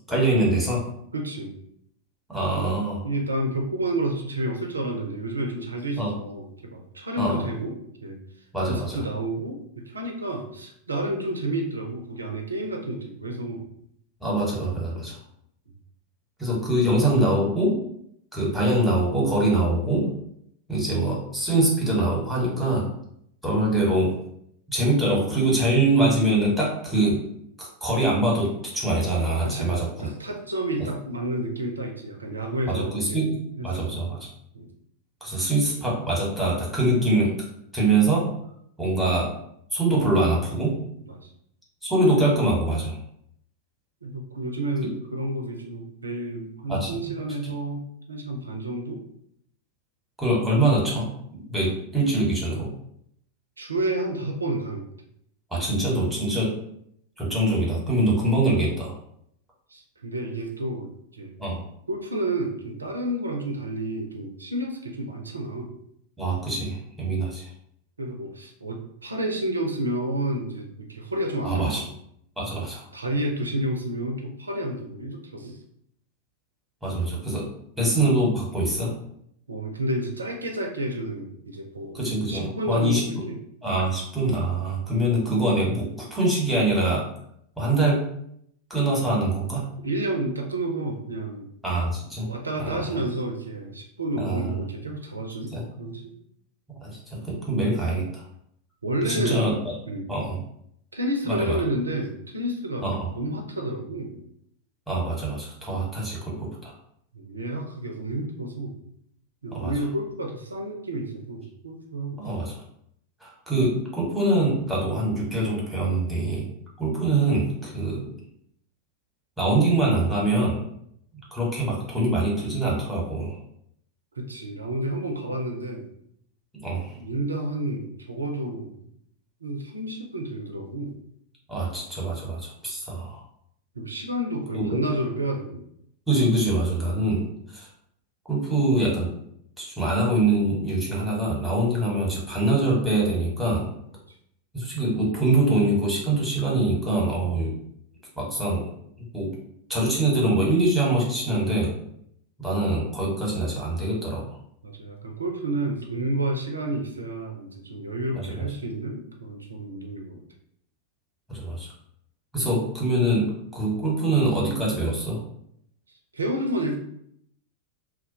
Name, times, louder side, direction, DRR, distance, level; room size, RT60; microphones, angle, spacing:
voice 1, 0.1-0.8 2.3-3.0 6.0-6.1 7.2-7.4 8.5-9.0 14.2-15.2 16.4-17.8 18.3-20.1 20.7-22.8 23.4-24.1 24.7-27.2 27.6-30.1 30.8-30.9 32.7-34.2 35.2-37.3 37.7-38.2 38.8-39.3 39.7-40.8 41.8-43.0 46.7-47.0 50.2-51.1 51.3-52.7 55.5-56.5 57.2-58.9 61.4-61.6 66.2-67.4 71.4-71.8 72.4-72.8 76.8-77.4 77.8-78.9 81.9-83.0 83.6-87.0 87.6-88.0 88.7-89.6 91.6-92.3 92.6-93.0 94.2-94.6 95.5-95.6 96.8-97.0 97.2-98.2 99.0-99.6 100.1-100.4 101.2-101.6 102.8-103.1 104.9-106.7 109.5-109.7 112.2-112.5 113.2-116.4 116.8-118.1 119.4-120.6 121.3-123.4 126.5-126.9 131.5-133.2 134.5-134.8 136.1-137.2 137.5-137.7 138.2-139.1 139.6-143.7 144.5-147.5 148.2-148.6 149.1-149.3 149.7-151.7 152.4-154.2 158.1-158.5 161.3-161.7 162.3-165.2, right 2 dB, ahead, -5 dB, 0.9 m, -24 dB
voice 2, 1.1-1.5 2.6-2.7 3.0-8.2 8.7-13.7 16.7-16.8 20.8-20.9 29.4-33.2 33.5-34.0 34.5-34.7 41.1-41.2 44.0-49.0 53.6-54.9 59.7-61.4 61.9-65.7 68.0-71.9 72.9-75.6 79.5-83.4 89.8-91.5 92.2-96.1 98.8-99.6 99.9-100.1 100.9-102.9 103.2-104.2 107.1-108.8 109.4-112.2 124.2-125.9 127.0-128.8 129.4-131.0 133.8-135.6 154.6-160.2 166.1-166.8, right 1 dB, 75° right, 3 dB, 0.4 m, -30 dB
2.2 x 2.1 x 2.6 m, 0.71 s
figure-of-eight pair, 90°, 0 cm